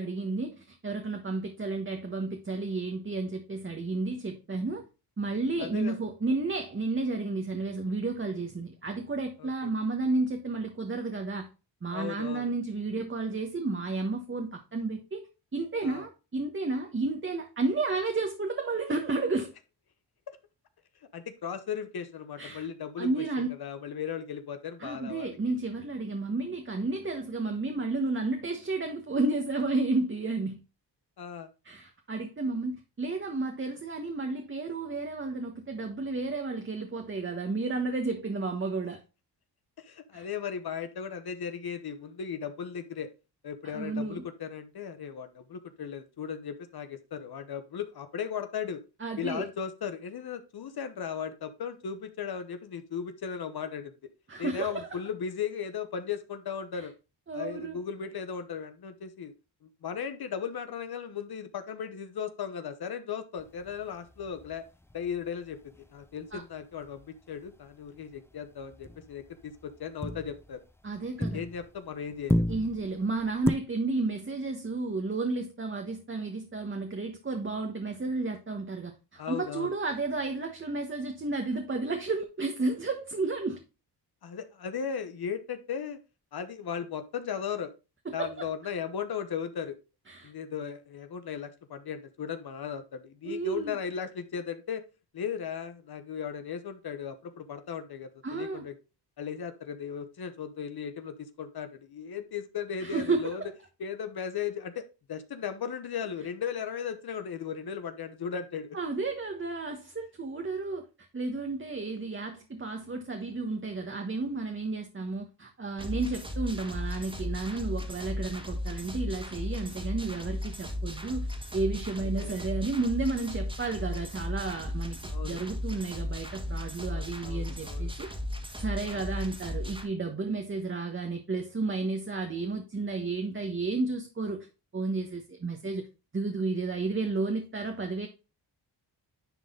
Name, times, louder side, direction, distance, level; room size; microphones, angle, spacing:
voice 1, 0.0-4.8 5.2-11.5 11.8-15.3 15.5-19.5 22.4-22.7 23.0-23.5 24.8-30.6 31.6-39.0 40.1-40.2 43.7-44.2 49.0-49.5 54.3-54.7 57.3-57.8 66.3-66.4 70.8-71.4 72.5-83.6 88.0-88.5 90.1-90.3 93.2-93.7 98.2-98.6 102.8-103.5 108.7-121.3 121.5-128.1 128.6-134.5 134.7-135.8 136.1-138.1, right 3 dB, 30° right, 1.2 m, -32 dB
voice 2, 5.6-6.0 9.4-9.5 11.9-12.4 15.8-16.1 21.1-25.4 31.2-31.5 39.8-43.1 43.4-48.8 49.2-53.9 54.4-56.9 57.3-59.3 59.8-64.6 64.9-65.6 65.9-70.6 71.2-72.4 79.2-79.7 84.2-86.0 86.3-87.7 88.1-89.8 90.2-94.8 95.1-98.7 99.2-103.4 103.8-108.8 122.0-122.4 125.1-125.4 126.8-127.9 128.8-129.0, left 7 dB, 60° left, 1.0 m, -36 dB
sound 1, 63.4-67.1 67.4-67.7 68.0-71.9 72.1-73.5, left 1 dB, 5° left, 0.5 m, -34 dB
sound 2, 115.8-129.8, left 1 dB, 10° right, 1.8 m, -35 dB
10.0 x 4.0 x 3.7 m
cardioid pair, 80°, 42 cm